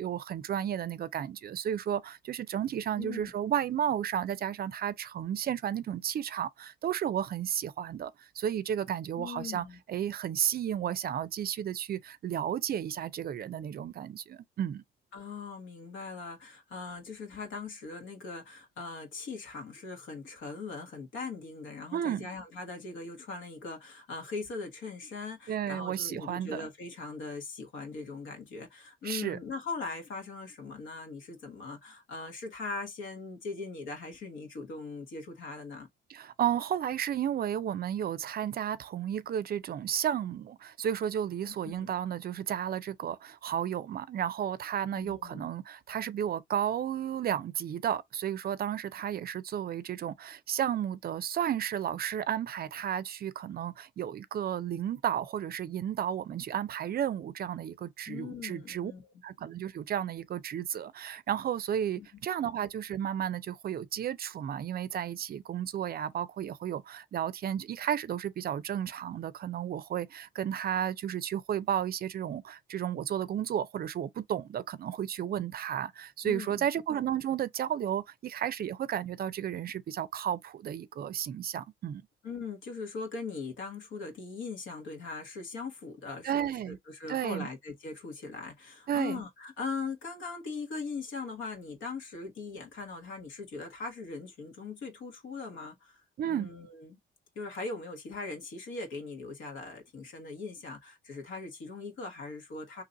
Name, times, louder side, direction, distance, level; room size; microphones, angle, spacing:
voice 1, 0.0-14.8 21.9-22.3 25.5-26.7 29.0-29.4 36.1-58.9 59.2-82.0 86.2-86.8 87.1-87.5 88.9-89.2 96.2-96.5, right 10 dB, 50° right, 0.4 m, -33 dB
voice 2, 3.0-3.3 9.2-9.8 15.1-35.9 41.5-41.9 44.9-45.5 58.1-59.1 62.0-62.1 76.2-76.6 82.2-97.0 97.3-102.8, left 4 dB, 75° left, 1.4 m, -40 dB
2.9 x 2.4 x 3.9 m
cardioid pair, 90°, 20 cm